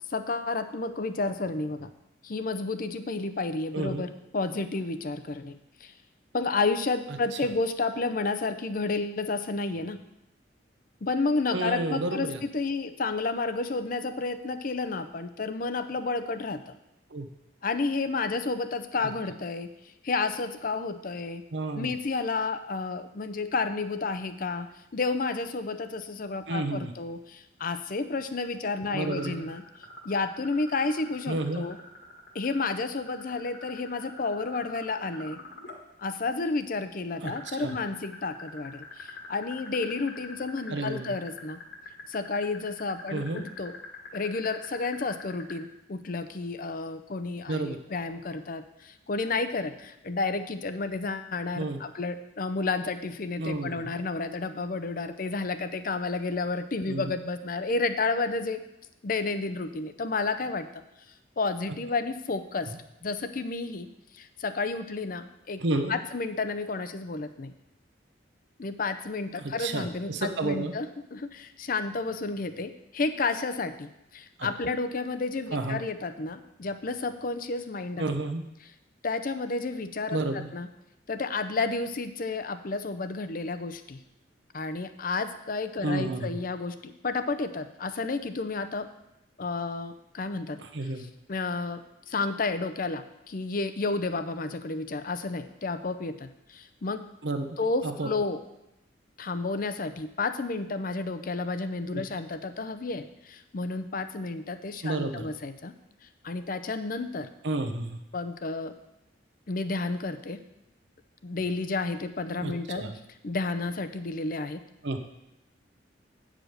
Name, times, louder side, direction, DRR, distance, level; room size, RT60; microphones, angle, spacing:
voice 1, 0.1-1.9 2.2-5.6 5.8-5.9 6.3-10.0 11.0-12.3 12.5-16.7 17.6-19.7 20.0-21.4 21.8-24.7 24.9-29.6 30.0-31.8 32.3-35.4 36.0-41.6 42.1-43.7 44.1-58.6 59.0-60.7 61.4-62.7 63.0-63.9 64.1-65.6 65.9-67.5 68.6-78.0 79.0-80.7 81.1-84.0 84.5-88.9 89.4-90.6 91.3-91.8 92.1-97.1 97.6-98.4 99.2-105.7 106.0-107.3 108.1-108.7 109.5-110.4 111.2-112.8 113.2-114.6, left 3 dB, 50° left, 10 dB, 0.6 m, -31 dB
voice 2, 3.7-4.1 7.3-7.5 11.5-12.4 17.1-17.3 19.0-19.1 21.5-21.9 26.5-26.9 28.9-29.5 31.3-31.7 37.2-37.8 40.7-41.2 43.1-43.5 47.5-47.8 51.5-51.8 53.4-53.9 56.9-57.1 62.7-62.8 65.6-66.0 69.4-70.7 74.4-74.5 75.5-75.8 78.0-78.4 80.1-80.5 85.8-86.3 90.6-91.1 97.2-97.6 97.8-98.1 101.9-102.0 104.8-105.3 107.4-108.0 112.4-113.0 114.8-115.0, right 2 dB, 75° right, 7 dB, 0.9 m, -31 dB
sound 1, 29.0-35.8 37.3-45.5, left 4 dB, 70° left, 1.8 m, -44 dB
9.0 x 5.0 x 6.5 m, 0.88 s
head